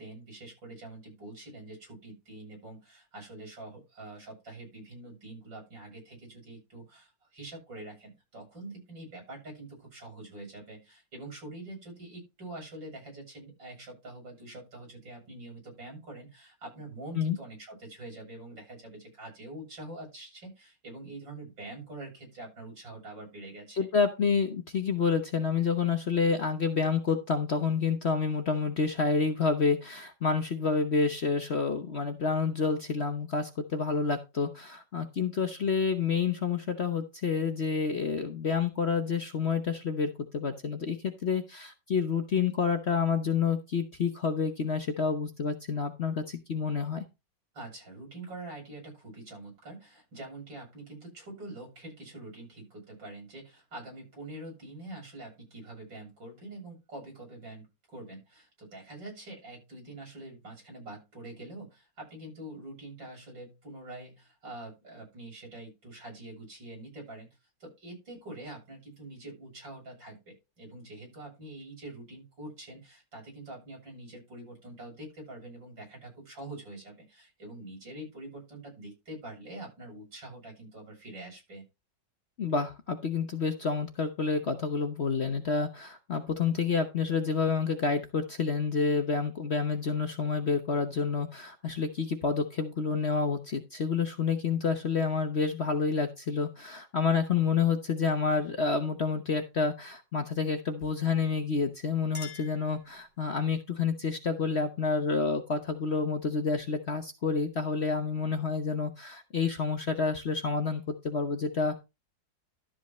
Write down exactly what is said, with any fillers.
থাকতেন। বিশেষ করে যেমনটি বলছিলেন যে ছুটির দিন এবং আসলে সহ আ সপ্তাহের বিভিন্ন দিনগুলো আপনি আগে থেকে যদি একটু হিসাব করে রাখেন, তখন দেখবেন এই ব্যাপারটা কিন্তু খুব সহজ হয়ে যাবে এবং শরীরের যদি একটু আসলে দেখা যাচ্ছে এক সপ্তাহ বা দুই সপ্তাহ যদি আপনি নিয়মিত ব্যায়াম করেন, আপনার মন হুম, কিন্তু অনেক সতেজ হয়ে যাবে এবং দেখা যাবে যে কাজেও উৎসাহ আসছে এবং এই ধরনের ব্যায়াম করার ক্ষেত্রে আপনার উৎসাহটা আবার বেড়ে গেছে। এটা আপনি ঠিকই বলেছেন। আমি যখন আসলে আগে ব্যায়াম করতাম তখন কিন্তু আমি মোটামুটি শারীরিকভাবে, মানসিকভাবে বেশ এ স মানে প্রাণোজ্জ্বল ছিলাম। কাজ করতে ভালো লাগতো। আ কিন্তু আসলে মেইন সমস্যাটা হচ্ছে যে এ ব্যায়াম করার যে সময়টা আসলে বের করতে পারছি না। তো এক্ষেত্রে কি রুটিন করাটা আমার জন্য কি ঠিক হবে কিনা সেটাও বুঝতে পারছি না। আপনার কাছে কি মনে হয়? আচ্ছা, রুটিন করার আইডিয়াটা খুবই চমৎকার। যেমনটি আপনি কিন্তু ছোট লক্ষ্যের কিছু রুটিন ঠিক করতে পারেন যে, আগামী পনেরো দিনে আসলে আপনি কিভাবে ব্যায়াম করবেন এবং কবে, কবে ব্যায়াম করবেন। তো দেখা যাচ্ছে এক দুই দিন আসলে মাঝখানে বাদ পড়ে গেলেও আপনি কিন্তু রুটিনটা আসলে পুনরায় আ আপনি সেটা একটু সাজিয়ে গুছিয়ে নিতে পারেন। তো এতে করে আপনার কিন্তু নিজের উৎসাহটা থাকবে এবং যেহেতু আপনি এই যে রুটিন করছেন, তাতে কিন্তু আপনি আপনার নিজের পরিবর্তনটাও দেখতে পারবেন এবং দেখাটা খুব সহজ হয়ে যাবে। এবং নিজের এই পরিবর্তনটা দেখতে পারলে আপনার উৎসাহটা কিন্তু আবার ফিরে আসবে। বাহ! আপনি কিন্তু বেশ চমৎকার করে কথাগুলো বললেন। এটা আ প্রথম থেকেই আপনি আসলে যেভাবে আমাকে গাইড করছিলেন যে ব্যায়াম ক ব্যায়ামের জন্য সময় বের করার জন্য আসলে কি, কি পদক্ষেপগুলো নেওয়া উচিত, সেগুলো শুনে কিন্তু আসলে আমার বেশ ভালোই লাগছিল। আমার এখন মনে হচ্ছে যে আমার আ মোটামুটি একটা মাথা থেকে একটা বোঝা নেমে গিয়েছে। মনে হচ্ছে যেন আ আমি একটুখানি চেষ্টা করলে আপনার আ কথাগুলোর মতো যদি আসলে কাজ করি, তাহলে আমি মনে হয় যেন এই সমস্যাটা আসলে সমাধান করতে পারবো। যেটা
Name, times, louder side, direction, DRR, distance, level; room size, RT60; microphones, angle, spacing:
voice 1, 0.0-23.9 47.5-67.3 67.6-81.7, right 2 dB, 80° right, 0 dB, 8.9 m, -45 dB
voice 2, 23.8-47.0 82.4-111.8, left 5 dB, 45° left, 6 dB, 1.0 m, -29 dB
Chink clink, 101.7-103.4, left 4 dB, 5° left, 2.9 m, -48 dB
13.0 x 7.9 x 3.1 m, 0.26 s
omnidirectional pair, 2.0 m